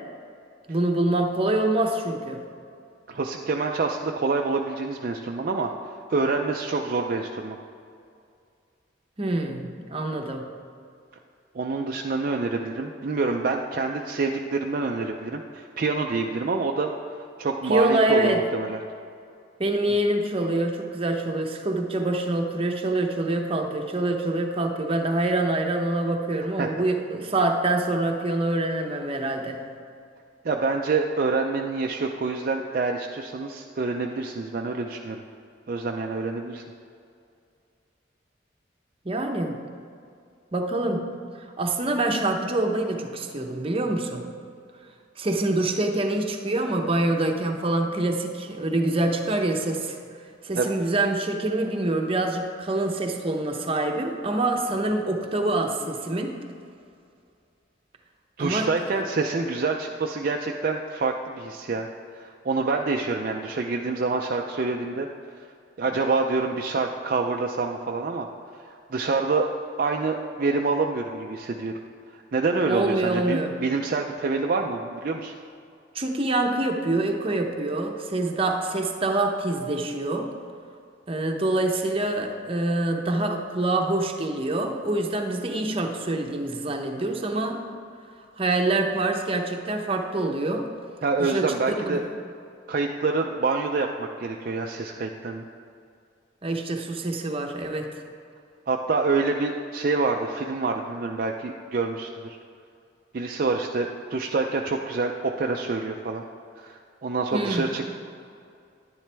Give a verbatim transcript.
Bunu bulmak kolay olmaz çünkü. Klasik kemençe aslında kolay bulabileceğiniz bir enstrüman ama öğrenmesi çok zor bir enstrüman. Hmm, anladım. Onun dışında ne önerebilirim? Bilmiyorum, ben kendi sevdiklerimden önerebilirim. Piyano diyebilirim ama o da çok Piyano maliyetli olur evet. muhtemelen. Benim yeğenim çalıyor. Çok güzel çalıyor. Sıkıldıkça başına oturuyor. Çalıyor çalıyor kalkıyor. Çalıyor çalıyor kalkıyor. Ben de hayran hayran ona bakıyorum ama bu saatten sonra piyano öğrenemem herhalde. Ya bence öğrenmenin yaşı yok. O yüzden eğer istiyorsanız öğrenebilirsiniz. Ben öyle düşünüyorum. Özlem, yani öğrenebilirsin. Yani bakalım. Aslında ben şarkıcı olmayı da çok istiyordum biliyor musun? Sesim duştayken iyi çıkıyor ama banyodayken falan klasik öyle güzel çıkar ya ses. Sesim Evet. güzel mi çekir mi bilmiyorum. Birazcık kalın ses tonuna sahibim ama sanırım oktavı az sesimin. Ama Duştayken sesin güzel çıkması gerçekten farklı bir his ya. Onu ben de yaşıyorum yani, duşa girdiğim zaman şarkı söylediğimde acaba diyorum bir şarkı coverlasam mı falan, ama dışarıda aynı verimi alamıyorum gibi hissediyorum. Neden öyle oluyor olmuyor sence? Bir olmuyor. bilimsel bir temeli var mı? Biliyor musun? Çünkü yankı yapıyor, eko yapıyor. Ses, da, ses daha tizleşiyor. Ee, dolayısıyla e, daha kulağa hoş geliyor. O yüzden biz de iyi şarkı söylediğimizi zannediyoruz ama hayaller Paris, gerçekler farklı oluyor. Ya Dışarı Özlem, belki çıkıyorum. de kayıtları banyoda yapmak gerekiyor ya, ses kayıtlarını. Ha işte su sesi var, evet. Hatta öyle bir şey vardı, film vardı, bilmiyorum, belki görmüşsündür. Birisi var işte, duştayken çok güzel opera söylüyor falan. Ondan sonra dışarı Hmm. çık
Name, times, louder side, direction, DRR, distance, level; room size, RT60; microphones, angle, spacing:
voice 1, 0.7-2.4 9.2-10.4 17.7-18.4 19.6-29.6 39.0-39.6 40.5-41.1 41.6-44.2 45.2-50.0 50.4-56.3 58.4-58.7 72.7-73.5 75.9-80.3 81.1-87.6 88.4-90.6 91.2-91.5 91.8-92.0 96.4-97.9 107.3-107.7, right 2 dB, 30° right, 3 dB, 0.8 m, -25 dB
voice 2, 3.1-5.7 6.1-7.6 11.5-16.9 17.4-18.8 26.6-26.7 30.4-35.2 35.7-36.6 50.6-50.7 58.4-61.9 62.1-65.1 65.8-68.3 68.6-69.5 69.8-71.7 72.1-75.3 91.0-92.0 92.7-95.4 98.7-102.4 103.1-106.2 106.6-107.8, right 3 dB, 50° right, 2 dB, 0.4 m, -27 dB
10.5 x 10.5 x 3.4 m, 2.4 s
head